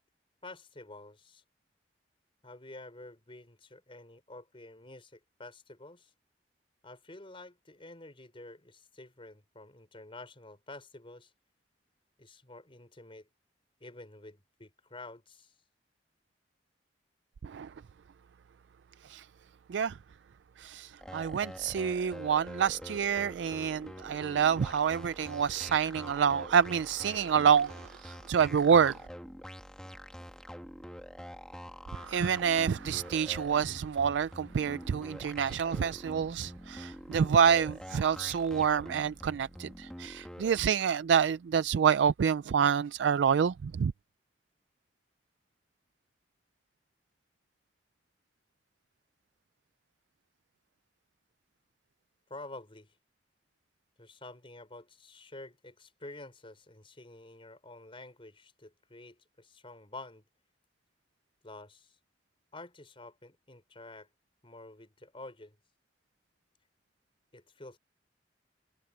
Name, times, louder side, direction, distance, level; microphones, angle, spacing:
voice 1, 0.4-1.4 2.4-6.1 6.8-11.3 12.2-13.3 13.8-15.5 52.3-52.9 54.0-60.2 61.4-62.0 62.5-64.1 64.4-65.6 67.3-67.8, left 2 dB, 30° left, 4.7 m, -49 dB
voice 2, 20.6-29.0 31.9-43.9, right 7 dB, 90° right, 0.4 m, -27 dB
sound 1, 21.0-40.6, equal, 5° left, 2.2 m, -46 dB
head